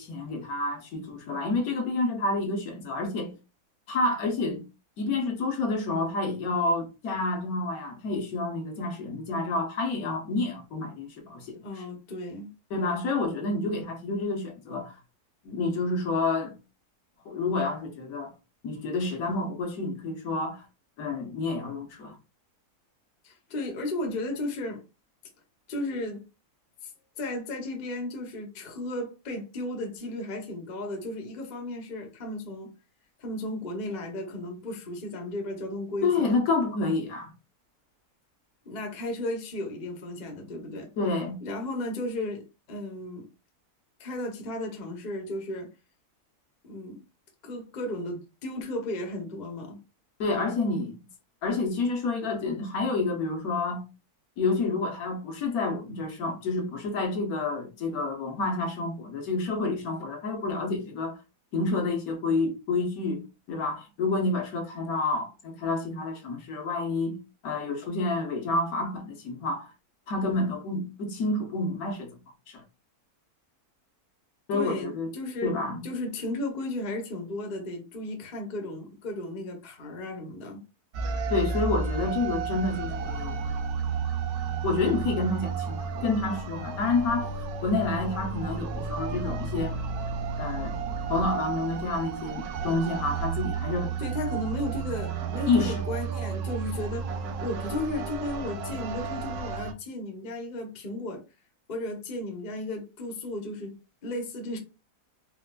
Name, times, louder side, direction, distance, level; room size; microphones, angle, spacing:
voice 1, 0.0-3.3 3.9-4.6 5.0-11.7 12.7-14.9 15.4-16.6 17.3-18.3 18.6-20.6 21.0-22.1 36.0-37.3 41.0-41.4 50.2-51.0 51.4-53.8 54.4-61.2 61.5-63.2 63.5-67.2 67.4-69.7 70.1-72.2 72.5-72.6 74.5-75.1 75.4-75.9 81.3-83.4 84.6-87.3 87.6-89.8 90.4-90.8 91.1-93.9 95.5-95.8, left 3 dB, 70° left, 1.2 m, -29 dB
voice 2, 11.6-12.5 23.2-24.8 25.7-26.2 26.8-26.9 27.2-32.7 33.2-36.4 38.7-40.9 41.4-43.3 44.0-45.7 46.6-47.0 47.4-49.8 74.5-75.6 75.8-80.6 94.0-97.1 97.4-101.2 101.7-103.7 104.0-104.6, left 1 dB, 40° left, 0.6 m, -34 dB
sound 1, 80.9-99.7, right 5 dB, 80° right, 1.1 m, -32 dB
4.0 x 2.3 x 2.2 m
omnidirectional pair, 1.6 m